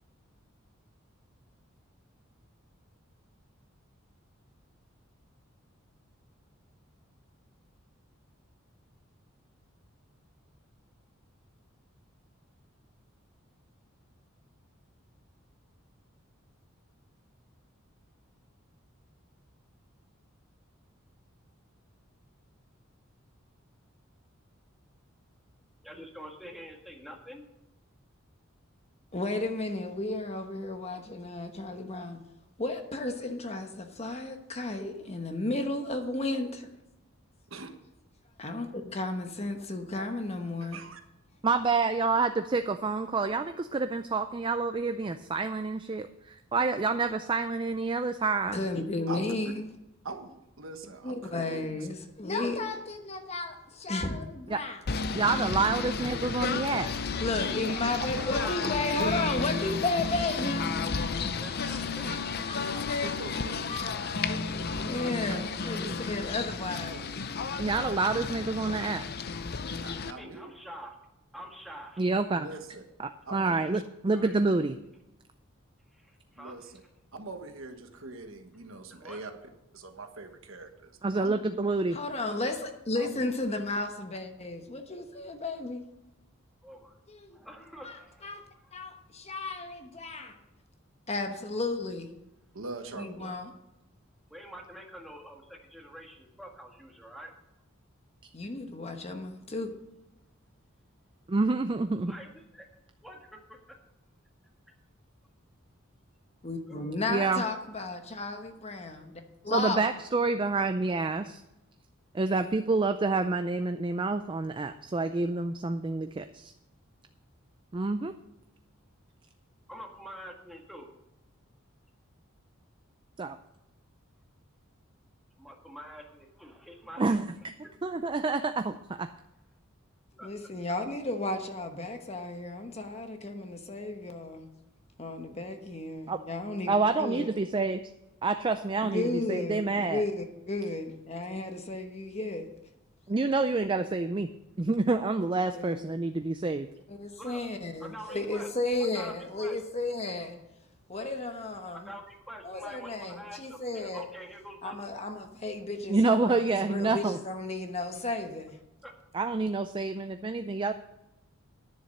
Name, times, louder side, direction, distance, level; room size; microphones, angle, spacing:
voice 1, 25.8-27.5 58.0-58.5 61.4-62.2 67.9-68.1 70.1-71.0 71.3-72.0 73.5-73.7 74.1-74.5 75.9-76.6 78.9-79.2 83.5-83.7 86.6-87.0 87.3-88.7 94.3-97.3 102.0-102.7 103.0-103.8 106.7-107.1 107.4-107.5 119.7-120.9 125.4-127.2 130.2-130.3 147.2-147.4 147.8-148.5 148.8-149.6 151.7-154.8 158.8-158.9, equal, ahead, 1.6 m, -46 dB
voice 2, 29.1-32.2 32.6-36.7 38.4-40.8 48.5-49.7 51.0-54.8 57.2-60.7 62.5-63.0 63.7-64.1 64.7-67.0 81.9-85.9 87.1-87.4 87.8-88.0 88.2-88.4 88.7-90.4 91.1-92.1 92.9-93.5 98.3-99.7 106.4-109.9 130.2-134.5 135.0-137.3 138.8-142.5 145.5-145.7 146.9-150.4 150.9-151.9 152.4-154.1 154.6-158.6, left 2 dB, 30° left, 1.1 m, -34 dB
voice 3, 40.6-41.0 49.1-49.2 50.0-51.9 57.5-58.3 59.0-59.3 61.6-61.7 62.7-65.4 65.7-66.3 66.9-67.0 68.0-68.1 69.7-70.5 72.4-72.8 73.3-73.8 76.4-76.8 77.1-79.3 79.7-81.4 82.9-83.2 92.5-93.4, right 3 dB, 70° right, 1.3 m, -42 dB
voice 4, 41.4-48.6 54.5-54.6 55.1-56.9 67.5-69.0 72.0-72.5 73.0-74.8 81.0-82.0 101.3-102.1 107.1-107.4 109.5-111.4 112.1-116.5 117.7-118.1 123.2-123.4 127.0-127.3 127.8-129.1 136.1-136.2 136.7-137.8 138.2-140.0 143.1-144.3 144.6-146.7 155.9-157.2 159.1-160.7, right 3 dB, 25° right, 0.4 m, -28 dB
Singing / Bird, 54.8-70.1, left 4 dB, 50° left, 0.6 m, -32 dB
10.5 x 7.1 x 6.5 m
head